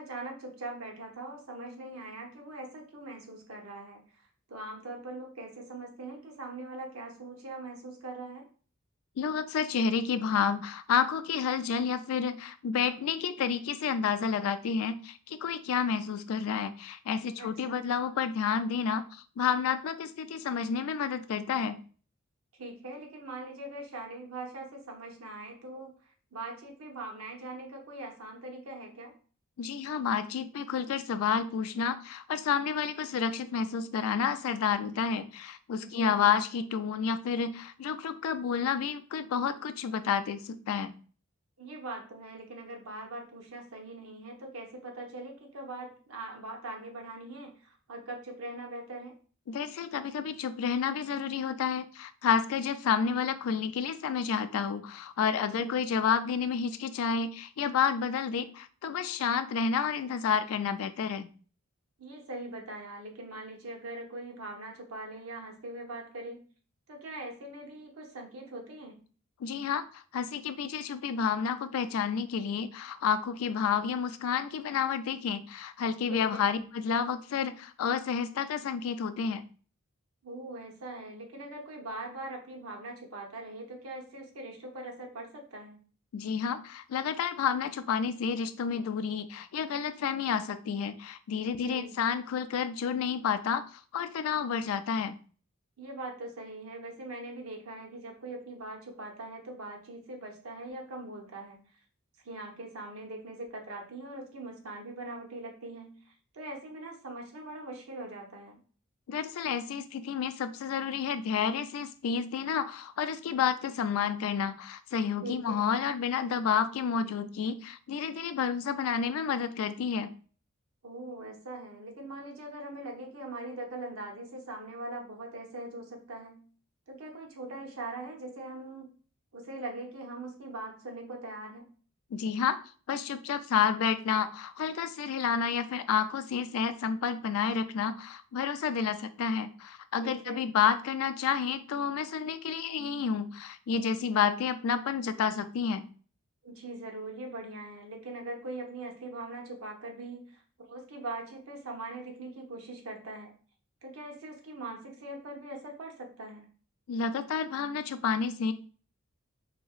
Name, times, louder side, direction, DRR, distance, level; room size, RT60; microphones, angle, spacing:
voice 1, 0.0-4.0 4.5-8.5 17.4-17.8 22.6-25.9 26.3-29.1 35.8-36.3 41.6-49.2 55.4-55.8 62.0-66.4 66.9-69.0 76.1-76.4 80.2-85.8 91.6-92.0 95.8-101.6 102.2-108.6 115.2-115.6 120.8-126.4 126.9-128.9 129.3-131.7 140.0-140.4 146.4-153.3 153.8-156.5, right 2 dB, 80° right, 2 dB, 0.8 m, -42 dB
voice 2, 9.2-21.8 29.6-40.9 49.5-61.3 69.4-79.4 86.1-93.6 93.9-95.1 109.1-120.1 132.1-132.6 132.9-145.8 156.9-158.5, left 7 dB, 80° left, 11 dB, 0.3 m, -30 dB
3.2 x 2.8 x 2.4 m, 0.40 s
head